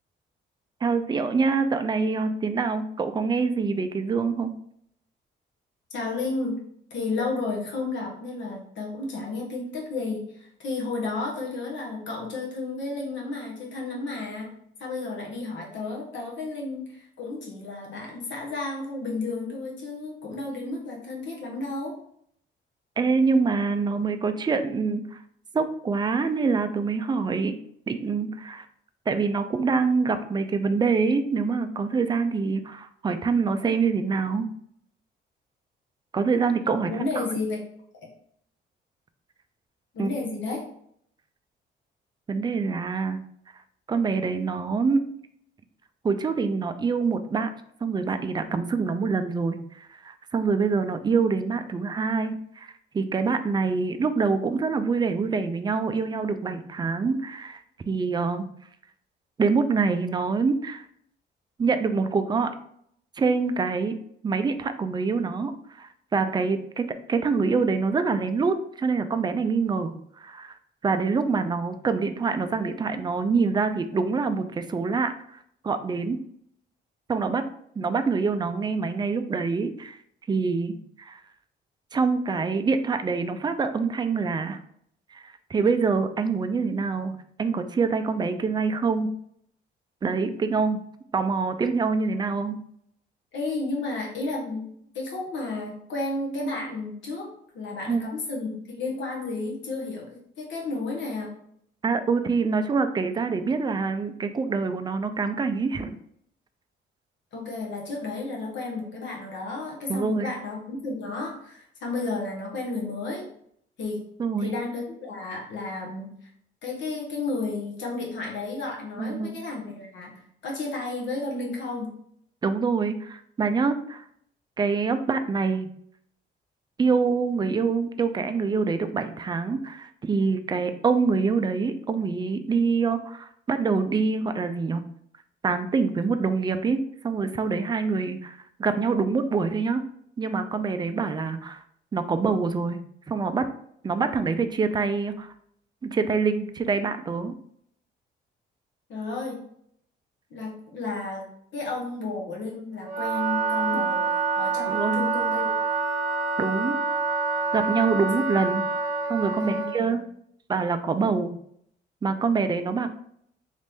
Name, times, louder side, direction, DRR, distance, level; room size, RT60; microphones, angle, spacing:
voice 1, 0.8-4.5 23.0-25.2 25.5-27.5 27.9-28.6 29.1-34.5 36.1-36.9 37.2-37.3 40.0-40.1 42.3-43.2 43.9-45.0 46.0-47.5 47.8-52.7 52.9-57.6 57.9-58.4 59.4-60.8 61.6-62.5 63.2-64.0 64.2-65.5 65.8-70.5 70.8-76.2 77.1-77.4 77.8-80.0 80.3-81.2 81.9-84.6 85.1-89.1 90.0-90.8 91.1-92.6 97.9-98.0 101.8-105.9 109.9-110.3 114.2-114.6 119.0-119.4 122.4-124.0 124.6-125.7 126.8-134.8 135.4-139.8 140.2-141.6 141.9-142.8 143.1-143.4 143.8-145.3 145.9-147.4 154.7-155.0 156.4-156.8 157.5-158.7 159.1-160.0 160.5-161.3 162.0-162.9, right 4 dB, 20° right, 9 dB, 0.3 m, -25 dB
voice 2, 5.9-6.6 6.9-14.5 14.8-22.0 36.8-37.6 39.9-40.6 93.3-97.3 97.5-101.3 107.3-113.3 113.8-114.1 114.4-116.1 116.6-122.0 148.9-149.4 150.3-155.5 159.4-160.0, left 3 dB, 70° left, -2 dB, 1.1 m, -32 dB
Wind instrument woodwind instrument, 152.8-159.9, right 4 dB, 40° right, 0.8 m, -27 dB
3.1 x 2.5 x 3.5 m, 0.68 s
cardioid pair, 90°, 20 cm